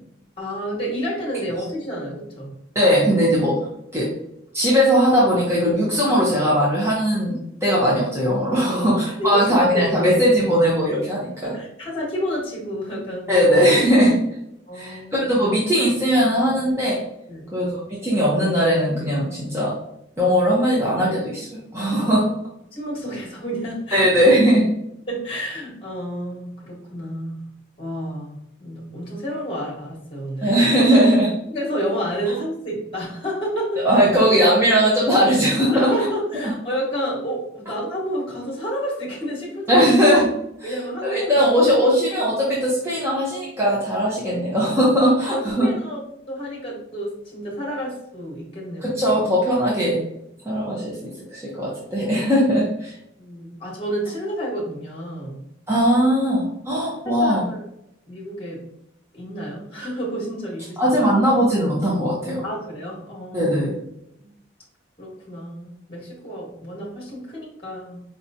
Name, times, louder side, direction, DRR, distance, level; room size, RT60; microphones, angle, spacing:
voice 1, 0.4-2.6 8.7-10.2 11.4-13.5 14.7-15.3 17.3-17.5 22.7-24.1 25.1-27.5 27.8-30.6 31.5-33.9 34.3-34.4 35.7-39.9 40.6-41.5 45.3-46.0 46.3-49.0 53.2-55.4 57.0-57.6 58.1-58.7 59.1-61.0 62.4-63.5 64.2-64.3 65.0-68.0, equal, 30° left, -3 dB, 1.2 m, -30 dB
voice 2, 2.7-3.6 3.9-4.1 4.5-11.5 13.3-14.1 14.7-17.0 17.5-19.7 20.2-21.5 21.7-22.3 23.9-24.6 30.4-31.3 33.8-35.9 39.7-40.3 40.6-40.7 41.0-45.7 48.8-50.0 50.4-50.9 51.3-52.9 55.7-57.4 60.8-62.4 63.3-63.7, equal, 15° right, -6 dB, 0.8 m, -19 dB
4.7 x 2.9 x 2.6 m, 0.78 s
head